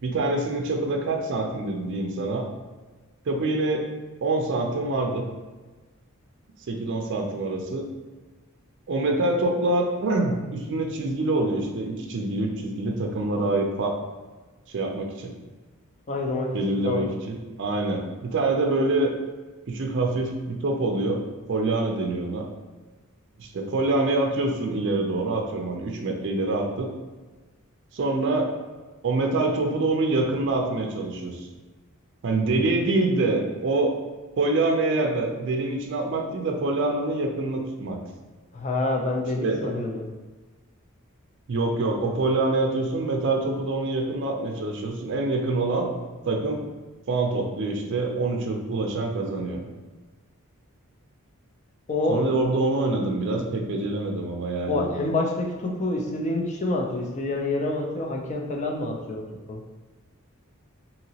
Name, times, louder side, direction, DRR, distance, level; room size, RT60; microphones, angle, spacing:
voice 1, 0.0-2.5 3.3-3.9 4.2-5.3 6.7-7.9 8.9-13.9 14.7-15.3 16.5-19.1 19.7-21.2 21.5-22.5 23.4-27.0 27.9-28.5 29.0-31.5 32.2-33.9 34.4-38.0 39.4-39.6 41.5-45.9 46.3-46.6 47.1-49.6 52.1-54.9, right 2 dB, 60° right, 2 dB, 0.4 m, -25 dB
voice 2, 16.1-16.6 16.8-17.1 38.5-40.1 51.9-52.3 54.7-59.2 59.5-59.6, left 2 dB, 35° left, 1 dB, 0.4 m, -27 dB
2.8 x 2.8 x 2.8 m, 1.3 s
head